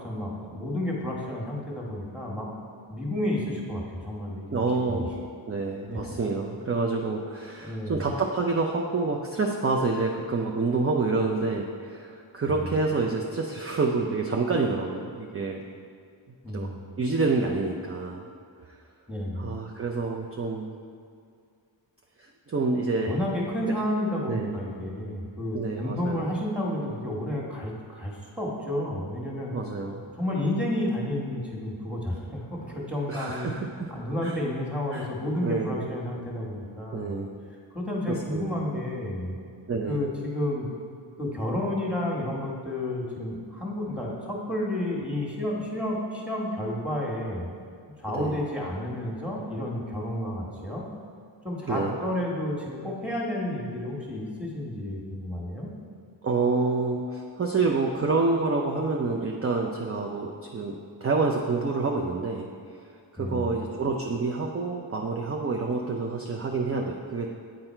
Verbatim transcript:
좀 막 모든 게 불확실한 상태다 보니까 막 미궁에 있으실 것 같아요 정말로 얘기하시면. 어 네 네. 맞습니다. 그래 가지고 좀 네. 답답하기도 하고 막 스트레스 받아서 이제 가끔 막 운동하고 이러는데 그렇게 네. 해서 이제 스트레스를 풀어도 이게 잠깐이더라고요. 이게 이제 막 음. 유지되는 게 아니니까. 네네. 아 그래서 좀 좀 이제 워낙에 큰 네. 상황이다 네. 보니까 이게 그 네 운동을 맞아요. 하신다고 해서 그게 오래 갈 갈 수가 없죠. 왜냐면 맞아요. 정말 인생이 달린 지금 그거잖아요. 결정사항이 아 눈앞에 있는 상황에서 모든 게 네. 불확실한 상태다 보니까. 네. 그렇다면 제가 맞습니다. 궁금한 게 네네. 그 지금 그 결혼이랑 이런 것들 지금 한 분 그러니까 섣불리 이 시험 시험 시험 결과에 네. 좌우되지 않으면서 이런 결혼과 같이요. 좀 네. 작더라도 지금 꼭 해야 되는 일들이 혹시 있으신지 궁금하네요. 어 사실 뭐 그런 거라고 하면은 일단 제가 뭐 지금 대학원에서 공부를 하고 있는데 그거 네. 이제 졸업 준비하고 마무리하고 이런 것들도 사실 하긴 해야 돼요. 그게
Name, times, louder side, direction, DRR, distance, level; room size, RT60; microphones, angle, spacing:
voice 1, 0.0-2.5 2.9-4.6 4.9-5.1 5.9-6.0 7.6-8.0 12.5-12.6 16.4-16.7 19.1-19.5 23.0-29.5 30.2-33.5 33.9-37.1 37.7-39.4 39.9-40.7 41.2-47.6 48.0-50.9 51.4-55.7 63.2-63.6, left 1 dB, ahead, -3 dB, 1.6 m, -31 dB
voice 2, 4.5-15.6 16.5-16.7 17.0-18.2 19.4-20.7 22.2-23.2 23.7-23.8 24.2-24.6 25.5-26.4 29.5-30.1 33.1-33.9 34.2-34.4 34.9-35.1 35.4-35.9 36.9-37.3 38.3-38.5 39.7-40.0 48.1-48.4 51.7-52.0 56.2-60.7 61.0-62.5 63.1-67.3, right 3 dB, 30° right, 0 dB, 0.6 m, -28 dB
8.8 x 4.1 x 4.5 m, 2.2 s
cardioid pair, 60°, 47 cm